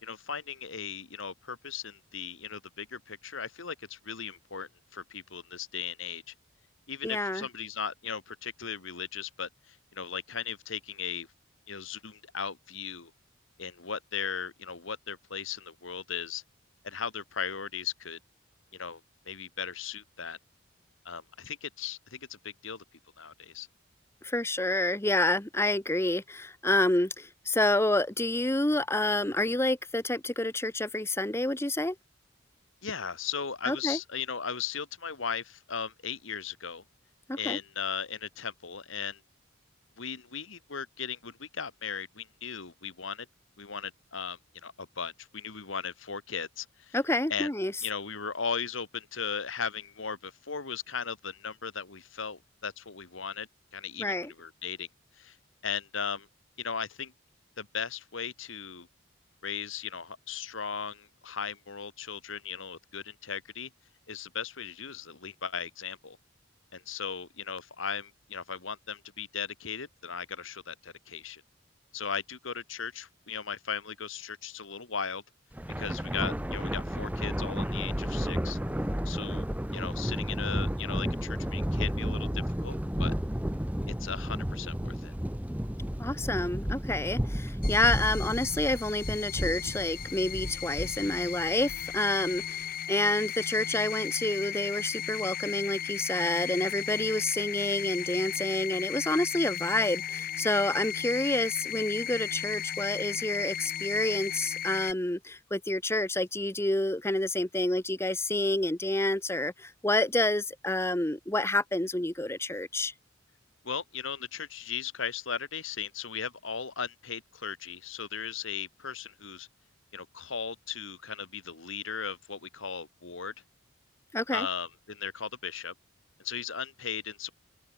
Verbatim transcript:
you know, finding a, you know, a purpose in the, you know, the bigger picture, I feel like it's really important for people in this day and age. Even if Yeah. somebody's not, you know, particularly religious, but, you know, like kind of taking a, you know, zoomed out view in what their, you know, what their place in the world is and how their priorities could, you know, maybe better suit that. Um, I think it's I think it's a big deal to people nowadays. For sure. Yeah, I agree. Um, so do you um are you like the type to go to church every Sunday, would you say? Yeah, so I Okay. was, uh, you know, I was sealed to my wife um eight years ago Okay. in uh in a temple, and when we were getting when we got married, we knew we wanted we wanted um you know a bunch. We knew we wanted four kids, Okay. and you Nice. know we were always open to having more, but four was kind of the number that we felt that's what we wanted, kind of even when Right. we were dating. And um you know I think the best way to raise, you know h- strong, high moral children, you know with good integrity, is the best way to do is to lead by example. And so, you know, if I'm, you know, if I want them to be dedicated, then I got to show that dedication. So I do go to church. You know, my family goes to church. It's a little wild because we got, you know, we got four kids all in the age of six. So, you know, sitting in a, you know, like a church meeting can be a little difficult, but it's a hundred percent worth it. Awesome. Okay. Yeah, um honestly, I've only been to church like maybe twice in my life. Um and the church I went to, they were super welcoming like you said, and everybody was singing and dancing and it was honestly a vibe. So, I'm curious, when you go to church, what is your experience um with your church? Like, do you do kind of the same thing? Like, do you guys sing and dance, or what does um what happens when you go to church? Well, you know, in the Church of Jesus Christ of Latter-day Saints, so we have all unpaid clergy. So there is a person who's, you know, called to kind of be the leader of what we call a ward. Okay. Um, and they're called a bishop. And so he's unpaid, and so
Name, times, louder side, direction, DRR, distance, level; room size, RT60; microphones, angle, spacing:
voice 1, 0.0-6.3 6.9-11.3 11.7-13.1 13.6-16.4 16.8-18.2 18.7-19.0 19.3-20.4 21.1-22.8 23.2-23.7 32.8-36.8 37.4-39.2 40.0-43.3 43.6-47.0 47.3-47.5 47.8-54.9 55.2-55.4 55.6-56.3 56.6-57.1 57.6-58.9 59.4-63.7 64.1-66.2 66.7-71.4 71.9-75.2 75.8-78.6 79.1-79.5 79.7-83.1 84.0-85.1 113.6-119.5 119.9-123.3 124.3-125.7 126.2-127.3, left 6 dB, 80° left, 1.8 m, -37 dB
voice 2, 7.0-7.4 24.2-31.9 33.6-34.0 37.3-37.6 46.9-47.7 54.0-54.3 86.0-112.9 124.1-124.5, left 2 dB, 15° left, 1.0 m, -28 dB
Thunder, 75.5-92.1, equal, 10° right, 1.4 m, -32 dB
sound 1, 87.6-104.9, left 10 dB, 45° left, 0.9 m, -36 dB
open air
head